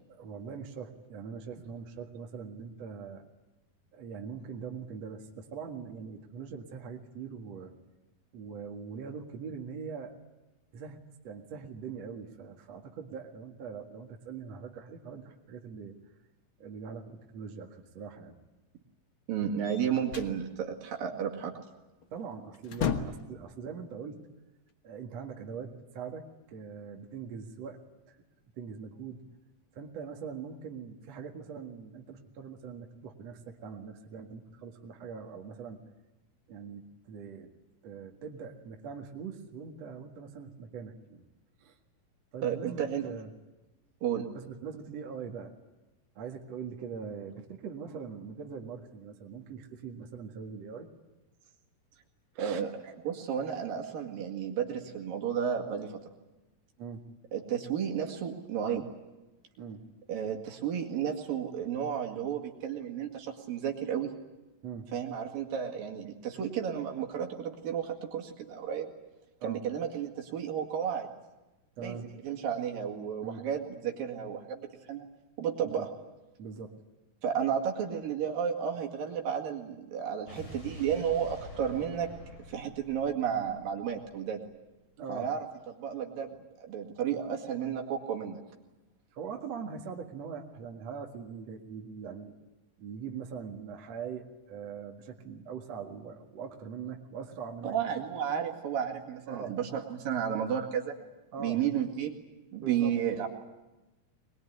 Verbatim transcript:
والله مش شرط، يعني انا شايف ان هو مش شرط مثلا ان انت، يعني ممكن ده ممكن ده، بس بس طبعا يعني التكنولوجيا بتسهل حاجات كتير و... و... وليها دور كبير ان هي تسهل، يعني تسهل الدنيا قوي. ف... فاعتقد لا، لو انت لو, لو انت هتسالني انا هرجح ايه، هرجح الحاجات اللي اللي ليها علاقه بالتكنولوجيا اكتر الصراحه يعني. امم يعني دي ممكن ت- تحقق ربح اكتر. طبعا اصل يعني اصل اصل زي ما انت قلت، آه، انت عندك ادوات بتساعدك، آه، بتنجز وقت، بتنجز مجهود. فانت مثلا ممكن في حاجات مثلا انت مش مضطر مثلا انك تروح بنفسك تعمل بنفسك، لا انت ممكن تخلص كل حاجه، او أو مثلا يعني ت- ت- تبدا انك تعمل فلوس وانت وانت مثلا في مكانك يعني. طيب طيب انت بمناسبه انت آه، قول. بمناسبه بمناسبه الاي اي بقى، عايزك تقول لي كده، تفتكر مثلا مجال زي الماركتنج مثلا ممكن يختفي مثلا بسبب الاي اي؟ آه، بص، هو انا انا اصلا يعني بدرس في الموضوع ده بقالي فتره. امم. التسويق نفسه نوعين. امم. آه، التسويق نفسه نوع اللي هو بيتكلم ان انت شخص مذاكر قوي، امم. فاهم؟ عارف انت يعني التسويق كده، انا لما قرات كتب كتير واخدت كورس كده قريب كان اه. بيكلمك ان التسويق هو قواعد بيزك تمام. بتمشي عليها و- امم. وحاجات بتذاكرها وحاجات بتفهمها وبتطبقها. امم. بالظبط. فانا اعتقد ان الاي اي اه هيتغلب على ال... على الحته دي، لان هو اكتر منك في حته ان هو يجمع معلومات او داتا، اه. فهيعرف يطبق لك ده ب... بطريقه اسهل منك واقوى منك. هو طبعا هيساعدك ان هو يعني هيعرف يج- يج- يعني يجيب مثلا حقائق آه، بشكل اوسع و- واكتر منك واسرع منك قواعد، بكتير. هو عارف هو عارف مثلا اه. البشر مثلا على مدار كذا اه. بيميلوا لايه. بالظبط.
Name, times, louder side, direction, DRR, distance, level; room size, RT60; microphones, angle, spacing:
voice 1, 0.2-3.2 3.9-7.7 8.3-10.1 10.7-16.0 16.6-18.3 22.1-24.2 24.8-27.8 28.1-28.2 28.6-29.2 29.7-35.8 36.5-37.5 37.8-41.2 41.6-41.7 42.3-43.3 44.3-45.5 46.2-50.9 52.3-52.6 56.8-57.0 59.6-59.8 60.4-60.6 64.6-64.9 69.4-69.6 71.8-72.2 73.2-73.5 75.8-75.9 76.4-76.8 85.0-85.3 89.1-92.5 92.8-98.1 99.3-99.6 101.3-101.6 102.6-103.1, right 6 dB, 50° right, 2 dB, 2.5 m, -42 dB
voice 2, 19.3-21.5 42.4-43.0 44.0-44.3 52.4-56.0 57.3-58.9 60.1-64.1 64.9-68.9 69.4-71.1 71.8-72.0 72.2-75.1 75.4-75.9 77.2-82.1 82.5-84.4 85.1-85.4 85.7-86.3 86.6-88.4 97.6-100.9 101.4-102.1 102.5-103.3, right 8 dB, 65° right, 2 dB, 3.7 m, -32 dB
sound 1, 19.6-20.4 22.0-22.2 22.5-23.4, left 7 dB, 80° left, 1.2 m, -33 dB
Explosion, 80.3-84.6, left 1 dB, 45° left, 5.2 m, -47 dB
22.0 x 21.5 x 9.8 m, 1.1 s
omnidirectional pair, 4.5 m